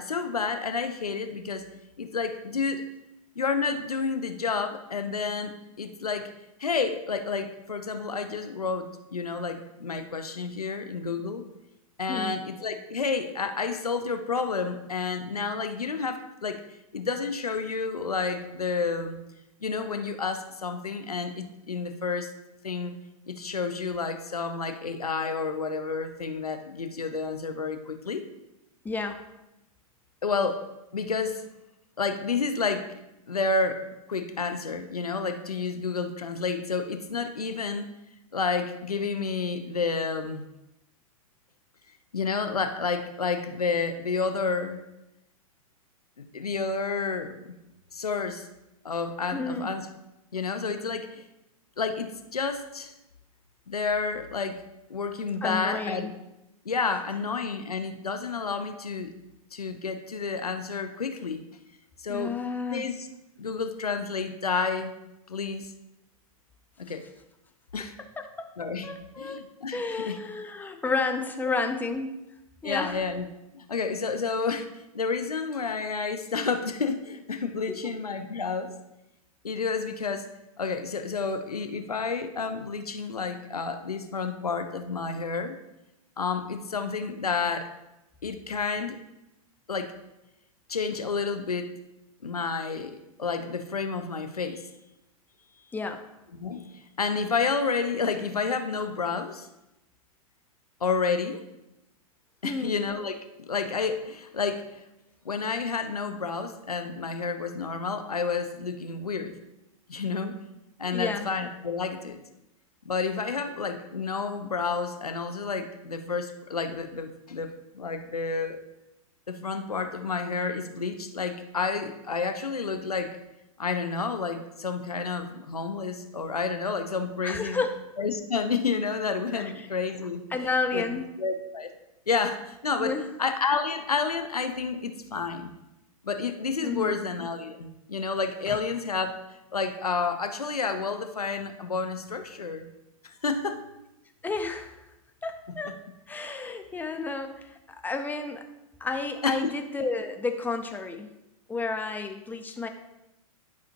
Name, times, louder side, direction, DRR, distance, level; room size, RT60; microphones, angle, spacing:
voice 1, 0.0-1.7 2.0-2.9 3.4-6.3 6.6-11.4 12.0-16.6 16.9-19.2 19.6-22.3 22.6-23.0 23.3-28.3 30.2-30.7 30.9-31.4 32.0-32.9 33.3-33.8 34.1-37.9 38.3-40.4 42.1-44.8 46.2-47.6 47.9-48.5 48.8-49.9 50.3-51.2 51.8-52.9 53.7-54.6 54.9-56.1 56.6-59.1 59.5-61.4 62.0-62.4 62.7-63.1 63.4-64.9 65.3-65.7 66.8-67.0 67.7-68.0 68.6-68.9 69.2-70.2 72.6-73.3 73.5-74.7 74.9-78.7 79.4-80.3 80.6-85.6 86.2-87.7 88.2-89.0 89.7-90.0 90.7-91.7 92.2-94.7 96.3-96.7 97.0-99.5 100.8-101.4 102.4-104.8 105.2-109.4 109.9-110.4 110.8-112.2 112.8-118.6 119.3-123.2 123.6-127.6 128.0-130.3 130.7-131.7 132.1-135.5 136.0-139.1 139.5-142.7 143.0-143.6 149.2-149.5, left 5 dB, 90° left, 8 dB, 0.7 m, -30 dB
voice 2, 28.8-29.2 49.3-49.7 55.4-56.1 62.1-62.9 68.8-69.4 69.7-72.2 72.6-73.0 77.7-77.9 95.7-96.0 102.4-102.7 110.9-111.3 127.2-127.8 129.3-129.7 130.3-131.1 132.8-133.1 136.6-136.9 138.5-138.6 144.2-144.8 145.2-145.8 146.1-148.5 148.8-151.1 151.5-152.7, left 4 dB, 10° left, 6 dB, 0.6 m, -31 dB
11.5 x 5.0 x 2.7 m, 0.93 s
hypercardioid pair, 105°, 19 cm